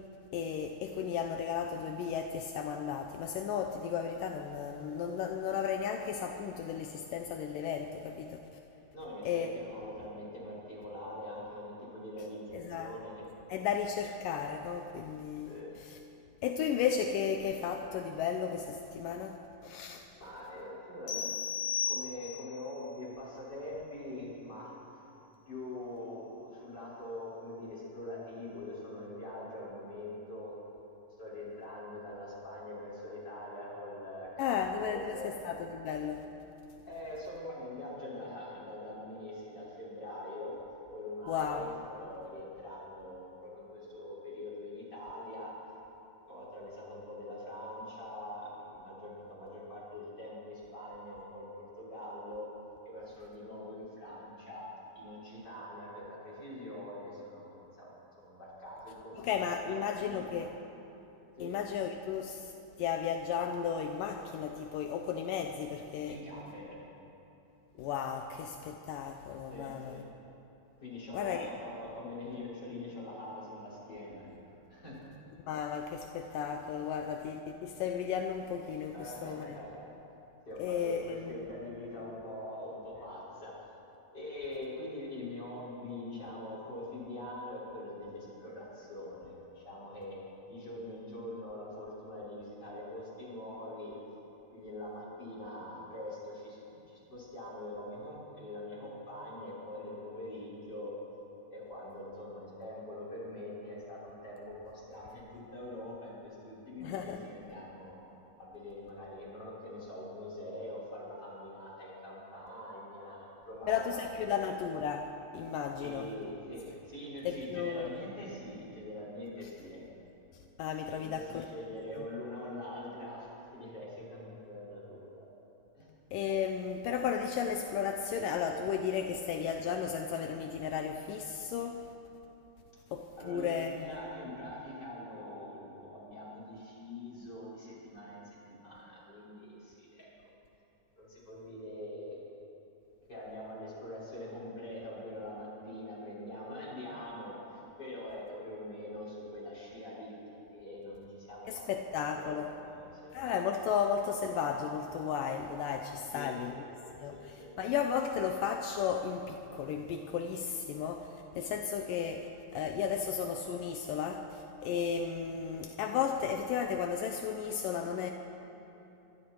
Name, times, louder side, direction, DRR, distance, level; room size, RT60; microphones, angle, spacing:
voice 1, 0.3-8.4 9.2-9.5 12.5-12.9 13.5-16.0 16.4-19.4 19.6-20.1 34.4-36.3 41.3-41.7 59.2-60.5 61.4-62.5 62.8-66.2 67.8-70.0 71.1-71.5 75.5-79.6 80.6-81.4 106.8-107.2 113.7-115.1 115.3-116.1 117.3-117.9 120.6-121.5 126.1-131.9 132.9-134.0 151.5-152.5 153.1-156.6 157.0-157.1 157.6-168.1, left 7 dB, 80° left, 4 dB, 2.5 m, -34 dB
voice 2, 8.9-13.3 15.5-15.7 20.2-21.4 21.8-25.0 25.5-30.5 31.2-35.3 36.9-40.6 40.9-45.5 46.3-52.5 52.8-54.7 54.9-57.9 58.2-59.4 59.7-60.4 61.4-61.5 66.0-66.8 69.5-70.0 70.8-74.4 74.7-74.9 78.9-79.8 80.5-83.7 84.1-90.2 90.5-93.9 94.5-96.6 96.9-100.9 101.5-108.0 108.4-114.5 115.8-119.8 120.9-125.1 125.7-125.9 133.2-140.1 141.0-142.2 143.1-153.2 156.1-157.5, left 1 dB, 30° left, -7 dB, 6.7 m, -44 dB
sound 1, 21.1-22.6, left 7 dB, 65° left, 3.4 m, -34 dB
25.0 x 24.5 x 4.7 m, 3.0 s
omnidirectional pair, 3.8 m